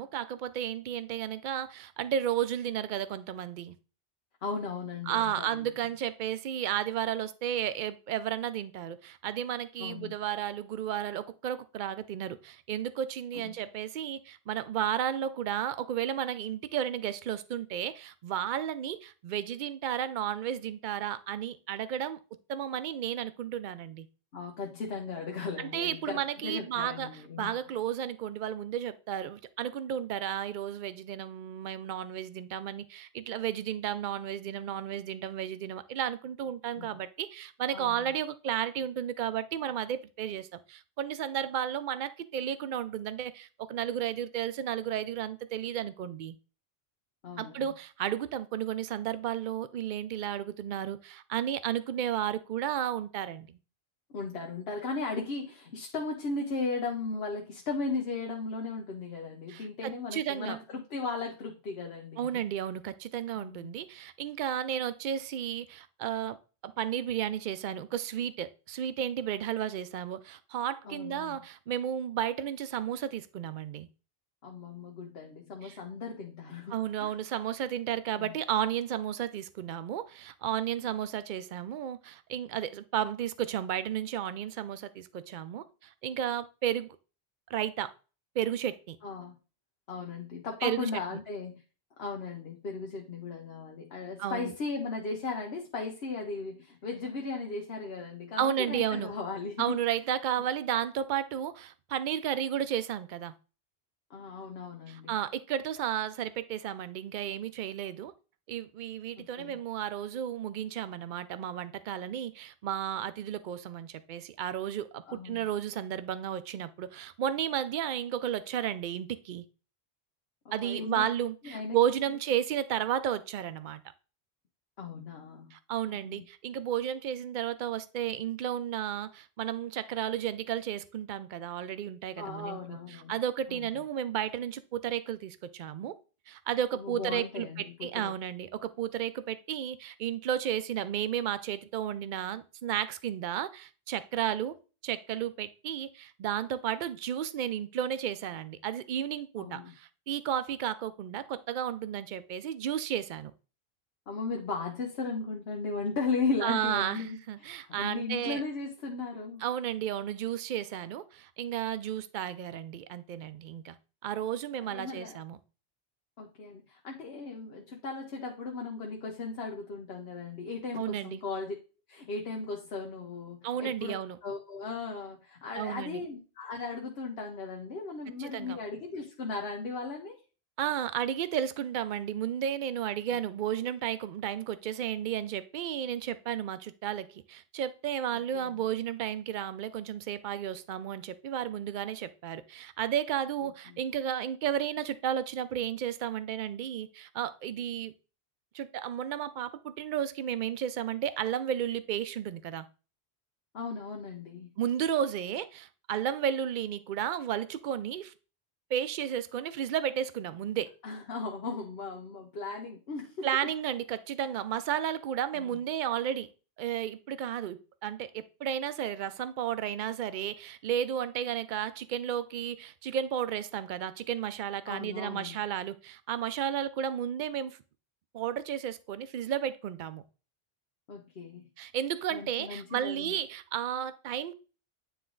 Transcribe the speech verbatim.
కాకపోతే ఏంటి అంటే గనక అంటే రోజులు తినరు కదా కొంతమంది. అవునవునండి. ఆ! ఉంటారండి. అందుకని చెప్పేసి ఆదివారాలొస్తే ఎప్ ఎవరన్నా తింటారు. అది మనకి అవును. బుధవారాలు, గురువారాలు ఒక్కొక్కరు ఒక్కొక్కలాగా తినరు. ఎందుకొచ్చింది అని అవును. చెప్పేసి మనం వారాల్లో కూడా ఒకవేళ మన ఇంటికి ఎవరైనా గెస్ట్‌లొస్తుంటే వాళ్ళని వెజ్ తింటారా? నాన్ వెజ్ తింటారా? అని అడగడం ఉత్తమమని నేననుకుంటున్నానండి. ఆ! ఖచ్చితంగా అంటే అడగాలండి. అది ఇప్పుడు మనకి కరెక్ట్‌గా బాగా, చెప్పారండి మీరు. బాగా క్లోజ్ అనుకోండి. వాళ్ళు ముందే చెప్తారు. అనుకుంటూ ఉంటారు. ఆ! ఈరోజు వెజ్ తినం. మేము నాన్ వెజ్ తింటామని. ఇట్లా వెజ్ తింటాం, నాన్ వెజ్ తినం, నాన్ వెజ్ తింటాం, వెజ్ తినం. ఇలా అనుకుంటూ ఉంటాం హ్మ్. కాబట్టి మనకు అవును. ఆల్రెడీ ఒక క్లారిటీ ఉంటుంది కాబట్టి మనం అదే ప్రిపేర్ చేస్తాం. కొన్ని సందర్భాల్లో మనకి తెలియకుండా ఉంటుంది. అంటే ఒక నలుగురు, ఐదుగురు తెలుసు. నలుగురు, ఐదుగురు అంత తెలీదనుకోండి. అప్పుడు అవును. అడుగుతాం. కొన్ని కొన్ని సందర్భాల్లో వీళ్ళేంటి ఇలా అడుగుతున్నారు అని అనుకునేవారు కూడా ఉంటారండి. ఉంటారు. ఉంటారు. కానీ అడిగి ఇష్టమొచ్చింది చేయడం, వాళ్ళకిష్టమైంది చేయడంలోనే ఉంటుంది గదండీ. తింటేనే మనకి ఖచ్చితంగా. మనకు తృప్తి, వాళ్ళకి తృప్తి గదండీ. అవునండి. అవును. ఖచ్చితంగా ఉంటుంది. ఇంకా నేనొచ్చేసి ఆహ్, పన్నీర్ బిర్యానీ చేశాను. ఒక స్వీట్. స్వీట్ ఏంటి బ్రెడ్ హల్వా చేశాము. హాట్ కింద అవునా? మేము బయట నుంచి సమోసా తీసుకున్నామండి. అమ్మమ్మ! గుడ్ అండి. సమోసా అందరు తింటారు. అవును. అవును. సమోసా తింటారు హ్మ్. కాబట్టి ఆనియన్ సమోసా తీసుకున్నాము. ఆనియన్ సమోసా చేశాము. ఇం అదే పం తీసుకొచ్చాము. బయట నుంచి ఆనియన్ సమోసా తీసుకొచ్చాము. ఇంకా పెరుగు రైతా, పెరుగు చట్నీ, ఆ! అవునండి. పెరుగు తప్పకుండా చట్నీ. అంటే అవునండి. పెరుగు చట్నీ గూడా గావాలి. ఆహ్, అవును. స్పైసీ ఏమన్నా జేశారా అండి? స్పైసీ అది వెజ్ బిర్యానీ జేశారు గదండీ! కాబట్టి అవునండి. రైతా అవును. గావాలి. అవును. రైతా కావాలి. దాంతో పాటు పన్నీర్ కర్రీ గూడా చేశాం కదా! ఆ! అవునవునండి. ఆ! ఇక్కడితో సా సరిపెట్టేసామండి. ఇంకా ఏమి చేయలేదు. ఇవి వీటితోనే ఓకే. మేము ఆ రోజు ముగించామన్నమాట. మా వంటకాలని మా అతిథుల కోసం అని చెప్పేసి. ఆ రోజు ఆహ్, అవును. పుట్టినరోజు సందర్భంగా వచ్చినప్పుడు. మొన్న ఈ మధ్య ఇంకొకళ్ళొచ్చారండి ఇంటికి. అది ఆహ్, వాళ్ళు ఏమైందండి భోజనం ఆయనకేమైంది? చేసిన తర్వాత వచ్చారన్నమాట. అవునా? అవునండి. ఓకే. ఇంక భోజనం చేసిన తర్వాత వస్తే ఇంట్లో ఉన్న మనం చక్రాలు, జంతికలు చేసుకుంటాం కదా! ఆల్రెడీ ఉంటాయి ఆ! కదా మన ఇంట్లో. అవునవునండి. అదొకటినను అవును. మేము బయట నుంచి పూతరేకులు తీసుకొచ్చాము. అది ఒక ఓహ్! పూతరేకులు బావుంటాయండి పెట్టి పూతరేకులు. అవునండి. ఒక పూతరేకు పెట్టి ఇంట్లో చేసిన మేమే మా చేతితో వండిన స్నాక్స్ కింద చక్రాలు, చెక్కలు పెట్టి దాంతో పాటు జ్యూస్ నేను ఇంట్లోనే చేశానండి. అది ఈవినింగ్ పూట. అవును. టీ, కాఫీ కాకోకుండా కొత్తగా ఉంటుందని చెప్పేసి జ్యూస్ చేశాను. అమ్మ! మీరు బా చేస్తారనుకుంటా అండి వంటలు ఆ! ఇలాంటివన్నీ. అన్నీ అంటే ఇంట్లోనే చేస్తున్నారు. అవునండి. అవును. జ్యూస్ చేశాను. ఇంగా జ్యూస్ తాగారండి. అంతేనండి ఇంకా. ఆ రోజు మేమలా ఏమన్నా చేశాము. ఓకే అండి. అంటే చుట్టాలొచ్చేటప్పుడు మనం కొన్ని క్వెషన్స్ అడుగుతుంటాం గదండీ. ఏ టైంకొస్తాం అవునండి. కాల్ జే ఏ టైంకొస్తావు నువ్వు? అవునండి. అవును. ఎప్పుడొస్తావు? ఆ! అద్ అది అవునండి. అది అడుగుతూ ఉంటాం గదండీ. మనం మరి ఖచ్చితంగా. మీరు అడిగి తెలుసుకున్నారా అండి వాళ్ళని? ఆ! అడిగే తెలుసుకుంటామండి. ముందే నేను అడిగాను. భోజనం టైకు టైంకొచ్చేసేయండి అని చెప్పి నేను చెప్పాను మా చుట్టాలకి. చెప్తే వాళ్ళు ఓకే. ఆ భోజనం టైంకి రాములే కొంచెం సేపాగి వస్తాము అని చెప్పి వారు ముందుగానే చెప్పారు. అదే కాదు ఓకే. ఇంకగా ఇంకెవరైనా చుట్టాలొచ్చినప్పుడు ఏం చేస్తామంటేనండి ఆహ్, ఇది చుట్ట మొన్న మా పాప పుట్టినరోజుకి మేమేం చేసామంటే అల్లం వెల్లుల్లి పేస్ట్ ఉంటుంది కదా! అవునవునండి. ముందు రోజే అల్లం వెల్లుల్లిని కూడా వలుచుకొని పేస్ట్ చేసేసుకొని ఫ్రిడ్జ్‌లో పెట్టేసుకున్నాం ముందే. అమ్మ! అమ్మ! ప్లానింగ్. ప్లానింగ్ అండి ఖచ్చితంగా. మసాలాలు కూడా మేము హ్మ్. ముందే ఆల్రెడీ ఆహ్, ఇప్పుడు కాదు. అంటే ఎప్పుడైనా సరే రసం పౌడర్ అయినా సరే, లేదు అంటే గనక చికెన్‌లోకి చికెన్ పౌడర్ ఏస్తాం కదా! చికెన్ మషాలా కానీ, అవును. ఏదైనా అవును. మషాలాలు. ఆ మషాలాలు కూడా ముందే మేము ఫ్ పౌడర్ చేసేసుకొని ఫ్రిడ్జ్‌లో పెట్టుకుంటాము. ఓకే. ఎందుకంటే మంచి మళ్ళీ మంచిదండి. ఆ టైం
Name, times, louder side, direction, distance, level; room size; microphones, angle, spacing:
voice 1, 0.0-3.8 5.1-22.2 22.5-24.1 25.6-27.1 27.4-46.4 47.4-53.6 59.5-60.6 62.2-66.4 66.6-73.9 75.6-75.8 76.7-87.0 87.5-87.9 88.4-89.0 90.6-90.9 94.2-94.5 98.4-99.1 99.6-103.3 104.9-108.1 108.5-119.4 120.5-123.8 125.5-136.0 136.3-144.6 144.8-153.3 156.4-158.4 159.4-163.8 164.0-165.4 170.8-171.2 173.4-174.2 175.5-176.0 178.2-178.6 180.6-197.9 198.5-202.7 204.6-208.1 208.7-210.7 213.2-216.3 216.6-227.6 228.1-230.0 231.6-234.3, right 10 dB, 60° right, 0.6 m, -33 dB
voice 2, 4.4-5.7 9.8-10.1 13.3-13.5 24.3-27.5 36.8-36.9 37.7-38.0 47.2-47.7 54.1-62.5 63.3-63.7 70.8-71.4 74.4-77.1 78.2-78.4 89.0-89.3 89.9-91.6 92.0-99.8 100.4-100.5 104.1-105.1 109.2-109.6 115.1-115.4 120.4-121.1 121.4-121.8 122.1-122.2 124.8-125.5 125.8-126.2 132.2-133.1 133.5-133.6 136.7-138.1 149.4-149.7 154.1-159.4 164.6-165.2 166.2-171.5 171.9-173.9 174.2-180.2 188.1-188.5 193.7-193.8 203.5-204.5 210.8-213.5 215.4-215.6 224.7-225.4 230.9-231.4 232.1-233.1, left 4 dB, 75° left, 1.1 m, -37 dB
9.3 x 3.3 x 3.8 m
omnidirectional pair, 1.1 m